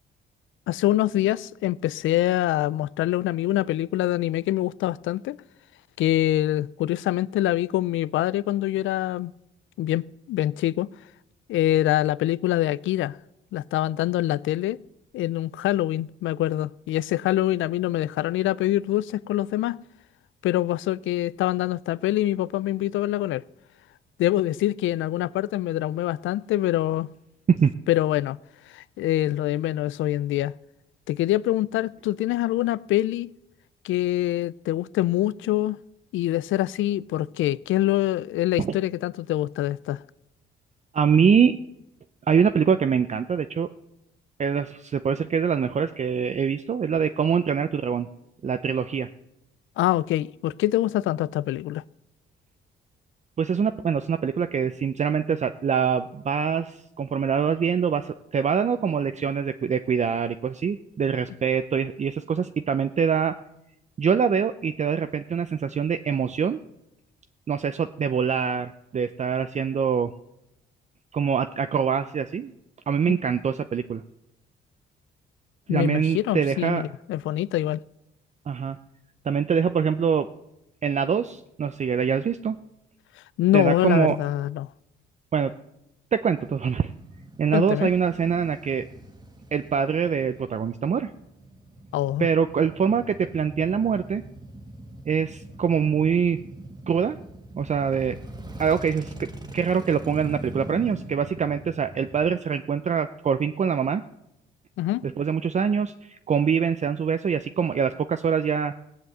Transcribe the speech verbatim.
Hace unos días empecé a mostrarle a un amigo una película de anime que me gusta bastante, que curiosamente la vi con mi padre cuando yo era bien, bien chico. Era la película de Akira. La estaban dando en la tele en un Halloween, me acuerdo. Y ese Halloween a mí no me dejaron ir a pedir dulces con los demás, pero pasó que estaban dando esta peli y mi papá me invitó a verla con él. Debo decir que en algunas partes me traumé bastante, pero pero bueno, eh, lo de menos es hoy en día. Te quería preguntar, ¿tú tienes alguna peli que te guste mucho? Y de ser así, ¿por qué? ¿Qué es, lo- es la historia que tanto te gusta de esta? A mí hay una película que me encanta, de hecho, es de- se puede decir que es de las mejores que he visto, es la de Cómo entrenar a tu dragón, la trilogía. Ah, ok. ¿Por qué te gusta tanto esta película? Pues es una, bueno, es una película que sinceramente, o sea, la vas, conforme la vas viendo, vas, te va dando como lecciones de, cu- de cuidar y cosas así, del respeto y, y esas cosas, y también te da, yo la veo y te da de repente una sensación de emoción, no sé, eso de volar, de estar haciendo como ac- acrobacia así. A mí me encantó esa película. Me También imagino, te sí, deja, es bonita igual. ajá, también te deja, por ejemplo, en la dos no sé si ya la hayas visto, te da No, la verdad, como, no. bueno, te cuento todo. En la dos hay Cuénteme. una escena en la que el padre del protagonista muere, Oh, pero la forma que te plantean la muerte es como muy cruda, o sea, de algo que dices, que- qué raro que lo pongan en una película para niños, que básicamente, o sea, el padre se reencuentra por fin con la mamá, ujú. después de muchos años, conviven, se dan su beso y así como y a las pocas horas ya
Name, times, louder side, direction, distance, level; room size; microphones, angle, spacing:
voice 1, 0.7-5.4 6.0-9.3 9.8-10.9 11.5-13.2 13.5-14.8 15.1-19.8 20.4-23.4 24.2-27.1 27.9-28.4 28.7-30.5 31.1-33.3 33.8-35.8 36.1-40.0 49.8-51.8 73.1-73.2 75.7-77.8 83.4-84.7 87.5-87.9 91.9-92.3 104.8-105.0, left 14 dB, 75° left, 0.5 m, -25 dB
voice 2, 40.9-41.5 42.3-43.7 44.4-48.1 48.4-49.1 53.4-63.3 64.0-66.6 67.5-70.1 71.1-72.5 72.9-74.0 75.7-76.8 78.5-78.8 79.2-80.3 80.8-82.6 83.5-84.2 85.3-85.5 86.1-86.9 87.4-88.8 89.5-91.1 92.2-94.2 95.1-96.4 96.9-97.2 97.6-98.2 98.6-99.1 99.5-104.0 105.0-108.7, right 6 dB, 35° right, 0.6 m, -24 dB
Male speech man speaking / Motorcycle / Idling, 86.4-102.4, right 1 dB, 20° right, 1.6 m, -42 dB
17.5 x 7.9 x 7.8 m
cardioid pair, 90°, 20 cm